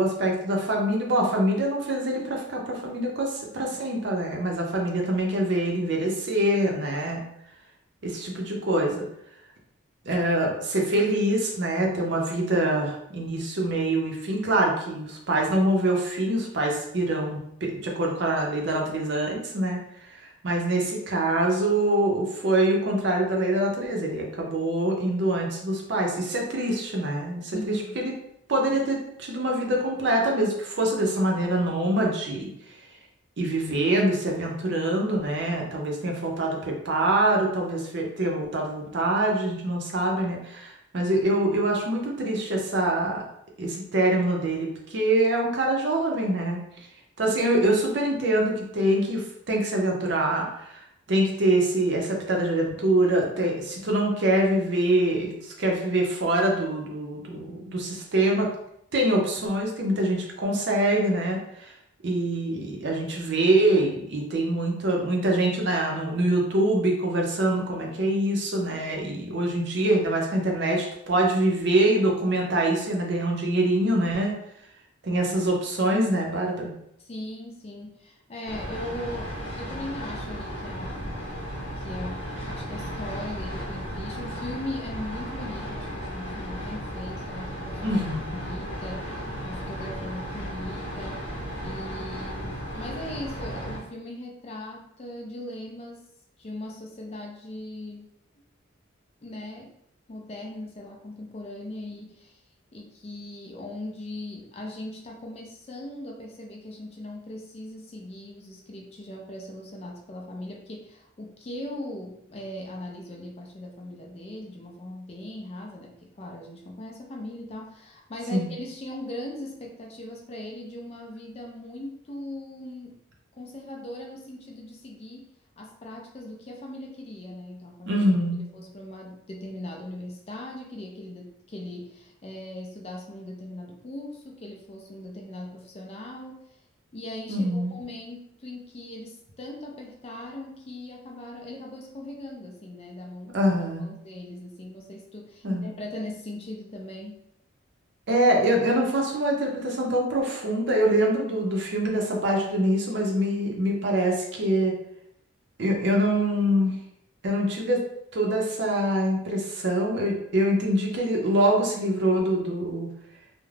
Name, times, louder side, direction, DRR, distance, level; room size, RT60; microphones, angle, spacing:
voice 1, 0.0-7.2 8.0-9.0 10.1-19.8 20.1-28.1 28.5-32.5 33.4-43.2 43.6-46.6 47.2-50.8 51.1-58.5 58.9-61.7 62.0-74.3 75.0-76.7 87.8-88.2 118.3-118.5 127.9-128.4 137.3-137.7 143.3-143.9 145.4-145.7 148.1-154.8 155.6-156.7 157.2-157.8 158.1-162.9, right 1 dB, 55° right, 0 dB, 0.5 m, -24 dB
voice 2, 27.5-28.1 47.3-47.4 77.0-81.3 81.8-88.0 88.3-91.4 91.6-96.0 96.4-98.2 99.2-99.7 100.1-102.4 102.7-123.0 123.3-125.3 125.6-128.0 128.5-136.4 136.9-143.4 143.8-147.2, left 1 dB, 30° left, 1 dB, 0.4 m, -39 dB
sound 1, 78.5-93.8, equal, 55° left, 0.9 m, -35 dB
2.4 x 2.1 x 3.1 m, 0.76 s
head